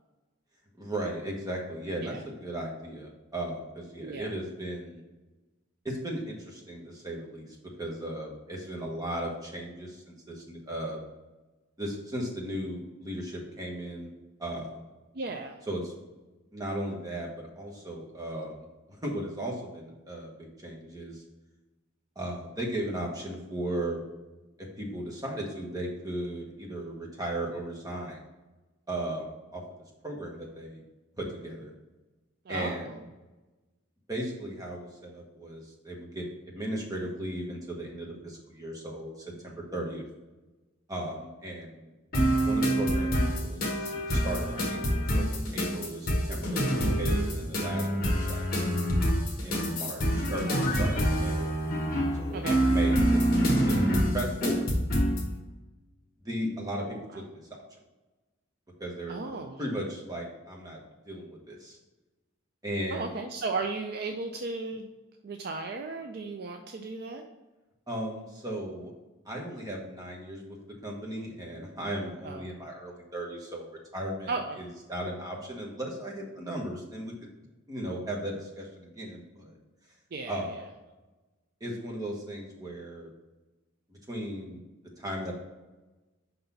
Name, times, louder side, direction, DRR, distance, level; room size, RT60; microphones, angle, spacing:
voice 1, 0.8-5.0 5.8-11.0 11.8-14.1 14.4-14.8 15.7-15.9 16.5-21.2 22.1-24.0 24.8-28.2 28.9-29.6 30.0-30.8 31.2-31.7 32.5-32.9 34.1-40.0 40.9-41.9 42.4-48.4 49.4-51.5 52.1-53.3 53.6-54.7 56.2-57.2 57.7-57.8 58.8-59.3 59.6-60.8 61.0-61.8 62.6-63.1 67.9-68.9 69.2-70.6 70.8-77.1 77.7-79.6 80.3-80.6 81.6-83.1 83.9-84.6 85.0-85.3, right 1 dB, 15° right, -1 dB, 1.2 m, -36 dB
voice 2, 15.1-15.6 32.5-33.0 52.3-52.6 56.9-57.2 59.1-59.6 62.9-64.9 65.2-67.3 72.2-72.5 74.3-74.6 80.1-80.6, right 3 dB, 50° right, 4 dB, 0.4 m, -35 dB
sound 1, 42.1-55.3, equal, 45° left, 1.3 m, -26 dB
5.5 x 3.9 x 5.6 m, 1.1 s
head